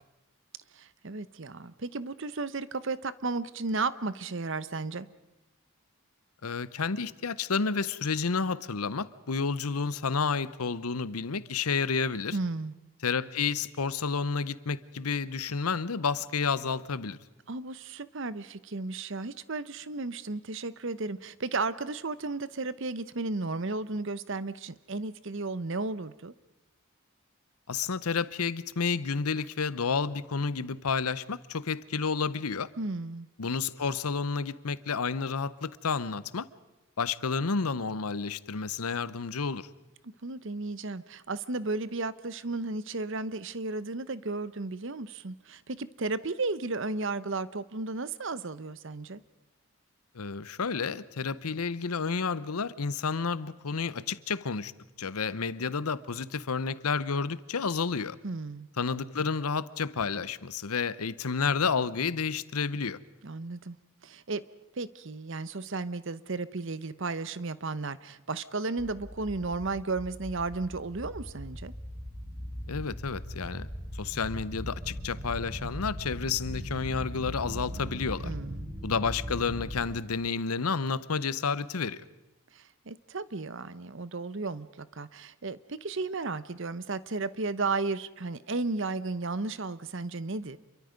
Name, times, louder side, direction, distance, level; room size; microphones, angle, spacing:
voice 1, 0.7-5.1 12.3-12.7 17.5-26.3 32.8-33.3 40.0-49.2 58.2-58.7 63.2-63.8 64.0-64.4 64.7-71.7 78.2-78.7 82.5-90.6, right 3 dB, 55° right, 0.8 m, -34 dB
voice 2, 6.4-12.4 13.0-17.2 27.7-32.7 33.4-36.5 37.0-39.7 50.1-54.7 55.0-58.2 58.8-63.0 72.7-73.7 73.9-78.3 78.8-82.0, left 5 dB, 90° left, 0.8 m, -30 dB
sound 1, 68.8-79.8, equal, 25° right, 4.1 m, -39 dB
28.0 x 23.0 x 5.2 m
head